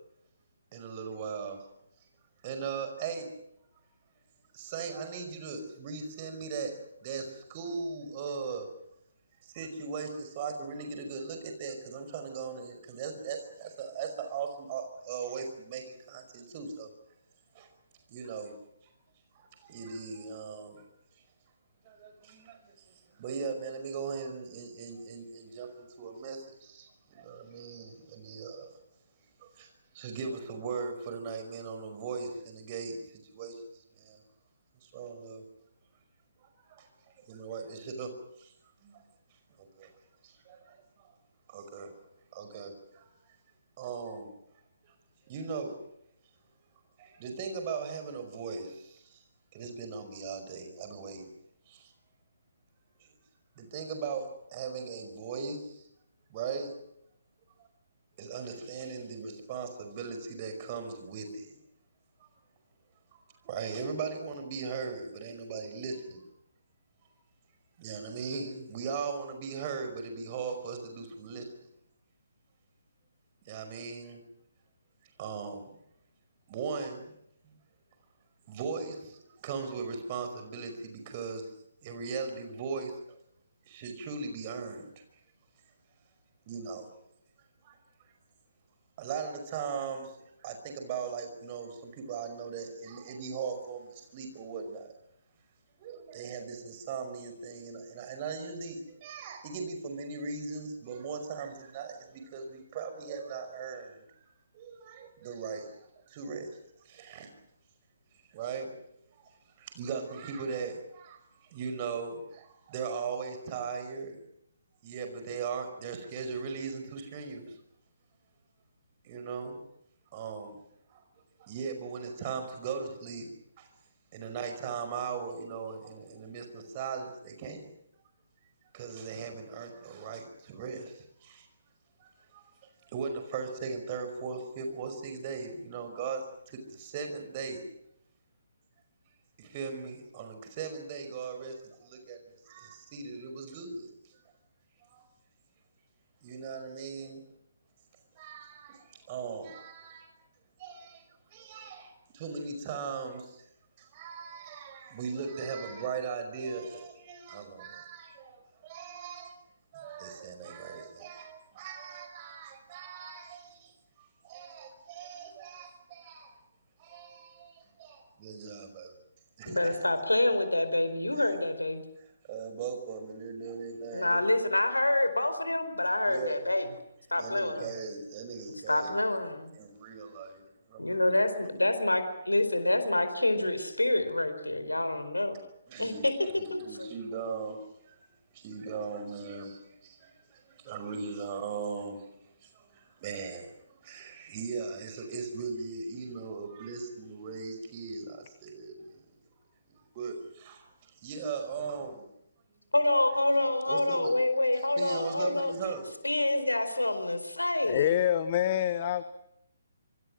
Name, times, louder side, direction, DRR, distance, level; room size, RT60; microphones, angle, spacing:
voice 1, 0.7-1.7 2.4-3.3 4.5-8.7 9.4-16.9 17.5-17.7 18.1-18.5 19.3-20.8 21.9-28.7 29.4-33.6 34.0-34.2 34.8-35.4 36.4-36.9 37.2-38.1 38.4-38.5 38.8-39.0 39.6-39.9 40.2-41.1 41.5-41.9 42.3-43.3 43.8-44.3 44.8-44.9 45.3-45.8 47.0-49.2 49.5-51.3 51.7-51.9 53.6-55.9 56.3-56.8 58.2-61.6 62.2-62.3 63.1-66.3 67.8-71.5 73.4-74.2 75.2-75.7 76.5-77.1 77.4-77.6 78.5-81.5 81.8-82.9 83.7-85.0 86.5-86.9 87.6-87.8 89.0-94.9 95.8-104.3 104.5-105.8 106.1-106.6 106.8-107.3 108.3-108.7 109.1-109.3 109.6-114.2 114.8-117.6 119.0-119.6 120.1-120.6 120.9-121.0 121.4-123.3 123.6-123.7 124.1-127.7 128.7-131.5 132.0-132.4 132.8-137.6 139.4-144.2 144.8-145.0 146.2-147.2 148.2-150.1 150.6-151.1 151.3-153.4 153.8-159.3 159.7-166.4 166.8-168.9 169.4-169.8 171.2-171.3 172.2-174.2 176.1-176.4 177.2-178.9 179.6-180.3 180.7-181.0 185.7-188.0 188.3-199.0 199.7-202.1 203.7-204.1 204.8-205.9, right 5 dB, 30° right, 7 dB, 5.3 m, -39 dB
voice 2, 169.5-171.8 173.9-176.7 177.1-177.7 178.7-179.5 180.8-185.4 185.8-186.9 202.7-205.5 206.0-208.0, left 1 dB, 80° left, 10 dB, 4.5 m, -27 dB
voice 3, 207.6-209.0, left 11 dB, 35° left, 13 dB, 1.0 m, -26 dB
26.5 x 25.0 x 6.5 m, 0.76 s
figure-of-eight pair, 140°, 0 cm